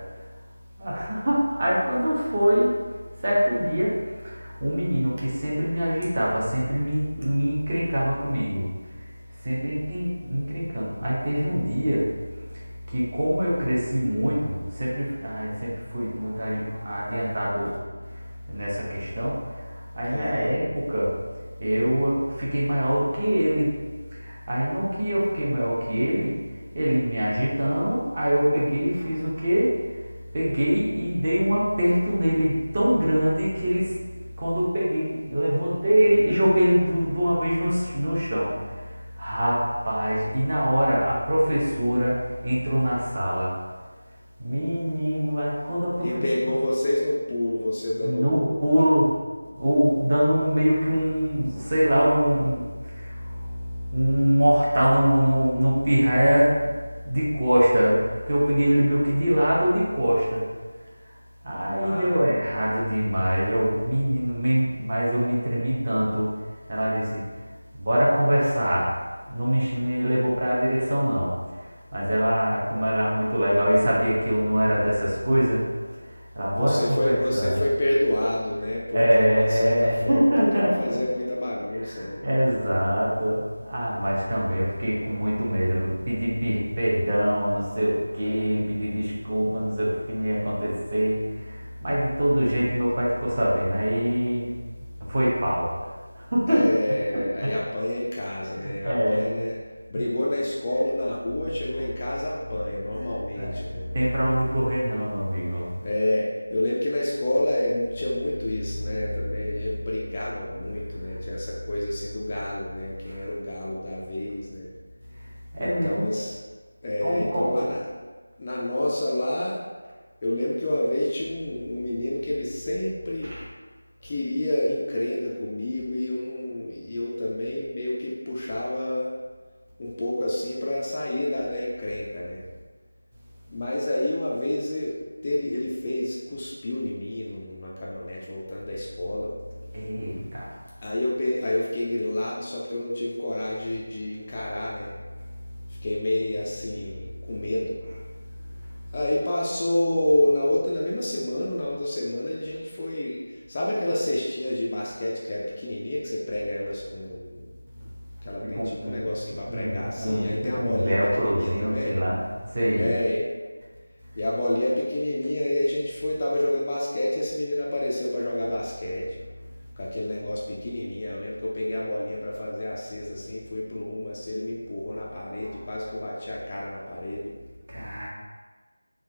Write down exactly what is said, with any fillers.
Aí quando foi, certo dia, um menino que sempre me agitava, sempre me, me encrencava comigo, sempre encrencando. Aí teve um dia que, como eu cresci muito, sempre, sempre fui muito adiantado nessa questão, aí na época eu fiquei maior do que ele. Aí não que eu fiquei maior que ele, ele me agitando, aí eu peguei e fiz o quê? Peguei e dei um aperto nele tão grande que ele, quando eu peguei, levantei ele e joguei ele de uma vez no, no chão. Rapaz, e na hora a professora entrou na sala. Menino, aí quando a professora... E pegou vocês no pulo, você dando... No pulo, ou dando meio que um, sei lá, um, um mortal no, no, no pirraia de costa. Porque eu peguei ele meio que de lado ou de costa. Aí ah. deu errado demais, eu, menino, mas eu me tremi tanto. Ela disse, bora conversar. Não me, me levou para a direção não. Mas ela, como era muito legal e sabia que eu não era dessas coisas, ela, você, foi, você foi perdoado, né? Porque, é, de certa é... forma, porque ela fazia muita bagunça, né? Exato. Ah, mas também eu fiquei com muito medo. Eu pedi perdão, não sei o que, pedi desculpa, não sei o que ia acontecer. Mas de todo jeito meu pai ficou sabendo. Aí foi pau. É, aí apanha em casa, né? Apanha, é. né? Brigou na escola, na rua, chegou em casa, apanha, normalmente. Né? Tem pra onde correr não, meu amigo. É, eu lembro que na escola é, tinha muito isso, né? Também a gente brigava muito, né? Tinha essa coisa assim do galo, né? Quem era o galo da vez, né? É então, as, é, oh, então oh. lá na, na nossa lá, eu lembro que uma vez tinha um, um menino que ele sempre queria encrenca comigo e eu, não, eu também meio que puxava um pouco assim para sair da, da encrenca, né? Mas aí uma vez ele, ele fez, cuspiu em mim numa caminhonete voltando da escola. Eita. Aí eu, aí eu fiquei grilado só porque eu não tive coragem de, de encarar, né? Fiquei meio assim, com medo. Aí passou na outra, na mesma semana, na outra semana a gente foi... Sabe aquelas cestinhas de basquete que é pequenininha, que você prega elas com... Que ela tem tipo um negocinho para pregar assim, aí tem a bolinha pequenininha também. Lá. Sei. É, e a bolinha é pequenininha, e a gente foi, tava jogando basquete e esse menino apareceu para jogar basquete, com aquele negócio pequenininho. Eu lembro que eu peguei a bolinha para fazer a cesta assim, fui pro rumo assim, ele me empurrou na parede, quase que eu bati a cara na parede.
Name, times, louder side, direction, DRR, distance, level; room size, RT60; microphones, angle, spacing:
voice 1, 0.8-2.8 3.2-8.7 9.4-12.1 12.5-17.7 18.1-21.1 21.6-23.7 24.1-26.3 26.7-29.8 30.3-33.9 34.4-38.8 39.2-43.5 44.4-46.5 48.0-49.2 49.6-56.8 57.0-60.5 61.4-66.3 66.7-67.2 67.8-68.9 69.3-71.3 71.9-75.7 76.4-77.6 78.9-80.8 81.8-94.6 95.1-95.7 96.1-96.6 97.1-97.5 98.5-99.2 103.4-105.8 108.6-109.8 110.9-111.2 113.1-113.2 115.5-116.0 117.0-117.5 123.2-123.4 139.7-140.5 158.5-159.1 159.5-162.2 162.5-162.9 175.4-175.5 177.7-178.1, equal, 30° right, -6 dB, 0.8 m, -24 dB
voice 2, 20.1-20.5 46.0-48.5 61.8-62.2 76.5-82.2 96.5-99.6 99.9-103.9 105.8-114.7 115.6-116.4 116.8-118.0 118.4-119.6 120.2-123.3 124.0-129.1 129.8-132.4 133.5-135.0 135.2-139.3 140.8-144.9 145.8-147.8 148.9-157.4 158.2-162.0 162.8-163.2 164.2-169.1 169.8-177.3, left 1 dB, 25° left, -5 dB, 0.3 m, -28 dB
3.7 x 2.3 x 3.3 m, 1.4 s
figure-of-eight pair, 170°, 0 cm